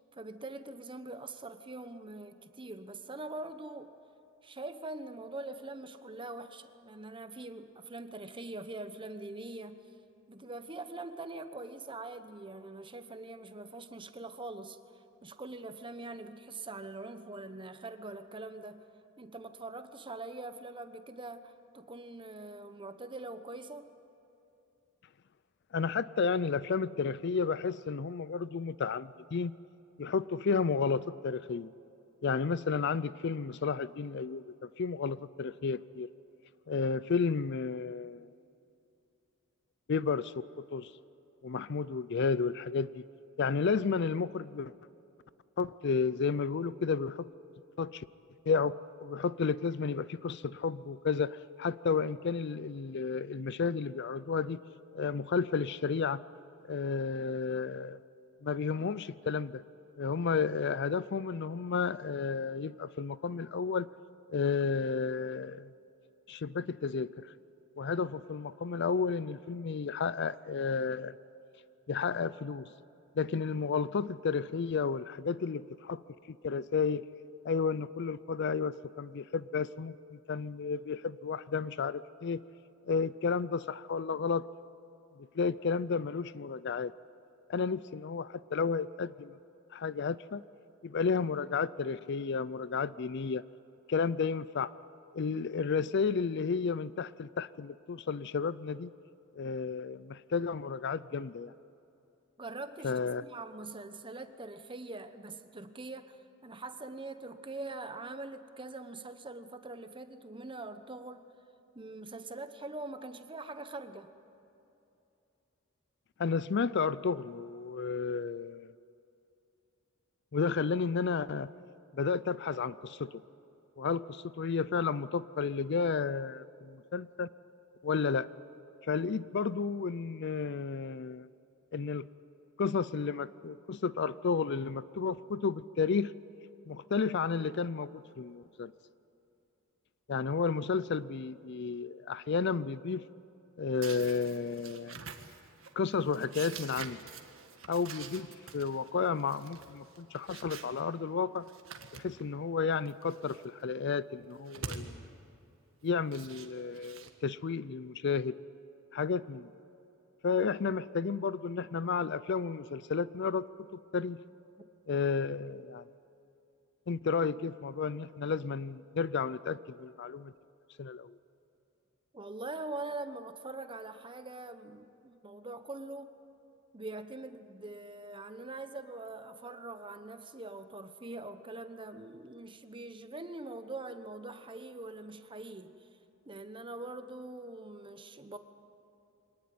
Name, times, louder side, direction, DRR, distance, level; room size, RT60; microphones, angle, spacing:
voice 1, 0.1-3.9 4.4-9.8 10.3-18.8 19.2-23.9 102.4-102.9 103.2-111.3 111.7-114.1 172.1-176.2 176.7-185.8 186.3-188.4, right 2 dB, 25° right, 10 dB, 1.0 m, -43 dB
voice 2, 25.7-29.6 30.0-31.7 32.2-36.1 36.7-38.3 39.9-40.3 40.7-40.9 41.4-43.0 43.4-44.7 45.6-47.3 47.8-48.1 48.5-54.6 54.9-56.2 56.7-58.0 58.4-59.6 60.0-63.9 64.3-65.7 66.3-67.3 67.8-71.1 71.9-72.7 73.1-76.0 76.3-77.0 77.4-82.4 82.9-84.4 85.2-86.9 87.5-89.3 89.7-90.4 90.8-93.4 93.9-94.7 95.1-98.9 99.3-101.5 102.8-103.3 116.2-118.7 120.3-121.5 121.9-123.1 123.8-127.3 127.8-128.3 128.9-131.3 131.7-132.1 132.6-136.1 136.7-138.7 140.1-143.1 143.6-145.0 145.8-147.0 147.7-151.4 151.9-155.0 155.8-158.4 158.9-159.5 160.2-164.2 164.9-165.8 166.9-170.3 170.8-171.2, left 5 dB, 55° left, 18 dB, 0.5 m, -32 dB
sound 1, 143.8-150.8 151.4-152.4 152.7-153.5 154.2-154.9 155.9-157.1, right 6 dB, 75° right, 1.7 m, -46 dB
23.5 x 18.5 x 9.5 m, 2.7 s
head